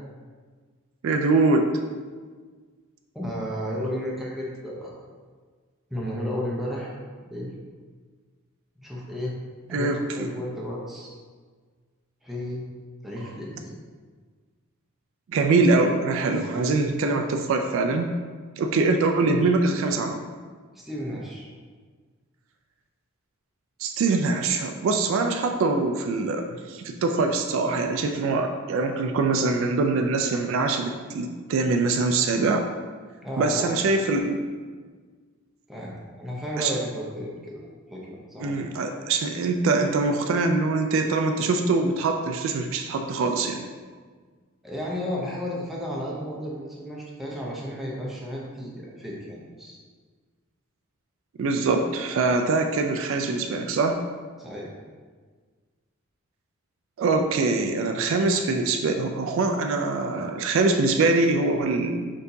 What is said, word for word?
دود. آه يلا بينا نكمل اللي كنا بنعمله أول امبارح بالليل. نشوف إيه حاجات اوكي. frequent words في تاريخ الإنجليزي. جميل قوي، فكره حلوه، عايزين نتكلم عن التوب فايف فعلا. اوكي، ابدا قول لي مين المركز الخامس عندك؟ ستيفن ناش. ستيفن ناش، بص انا مش حاطه في ال في التوب فايف الصراحه، يعني شايف ان هو يعني ممكن يكون مثلا من ضمن الناس اللي من عشرة للثامن مثلا والسابع. بس انا آه شايف ال... عادي، أنا فاهم عشان... رأيك، أنت قلت لي قبل كده فاكر صح. مم، عشان انت انت مقتنع ان هو انت طالما انت شفته بتحط، مش مش مش هتحط خالص يعني. يعني اه بحاول أتفادى على قد ما أقدر الناس اللي أنا مشفتهاش علشان ما يبقاش شهادتي فيك يعني بس. بالظبط، فده الكلب الخامس بالنسبه لك صح؟ صحيح. اوكي، انا الخامس بالنسبه هو هو انا الخامس بالنسبه لي هو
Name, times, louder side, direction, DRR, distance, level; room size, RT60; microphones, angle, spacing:
voice 1, 1.0-1.7 9.7-10.3 15.3-18.1 18.6-20.2 23.8-32.7 33.4-34.4 36.6-36.8 38.4-43.7 51.4-54.0 57.0-62.1, right 3 dB, 60° right, 5 dB, 0.3 m, -23 dB
voice 2, 3.1-5.0 5.9-7.5 8.8-9.3 9.7-11.1 12.2-12.6 13.0-13.7 20.8-21.5 33.2-33.8 35.7-38.5 44.6-49.8 54.4-54.7, equal, ahead, -5 dB, 0.7 m, -33 dB
4.3 x 4.0 x 2.6 m, 1.5 s
head